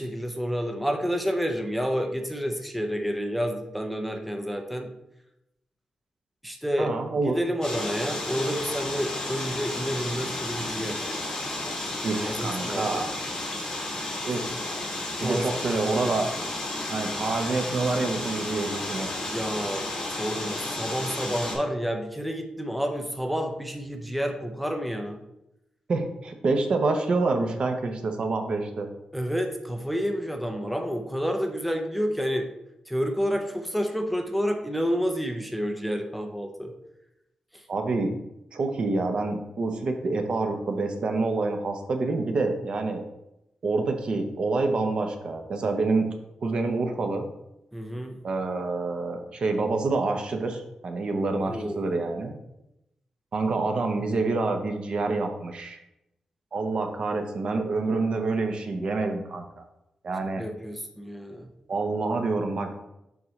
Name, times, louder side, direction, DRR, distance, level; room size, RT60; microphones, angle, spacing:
voice 1, 0.0-4.9 6.4-6.9 7.2-11.1 11.6-11.7 12.2-13.0 14.7-14.8 15.2-15.5 15.9-16.0 19.3-19.9 20.2-25.2 29.1-32.5 32.9-36.7 37.5-37.6 47.7-48.2 51.4-51.9 60.4-61.5, equal, ahead, 3 dB, 0.6 m, -29 dB
voice 2, 6.8-7.4 12.0-13.2 14.2-14.7 15.2-16.3 16.9-19.1 25.9-28.9 37.7-38.1 38.5-43.0 43.6-46.1 46.4-47.3 48.2-52.3 53.3-55.8 56.5-59.6 60.0-60.4 61.7-62.8, right 3 dB, 50° right, 5 dB, 0.8 m, -27 dB
sound 1, 7.6-21.5, left 2 dB, 25° left, 2.5 m, -32 dB
7.1 x 5.5 x 3.2 m, 0.86 s
wide cardioid pair, 160°, 2 cm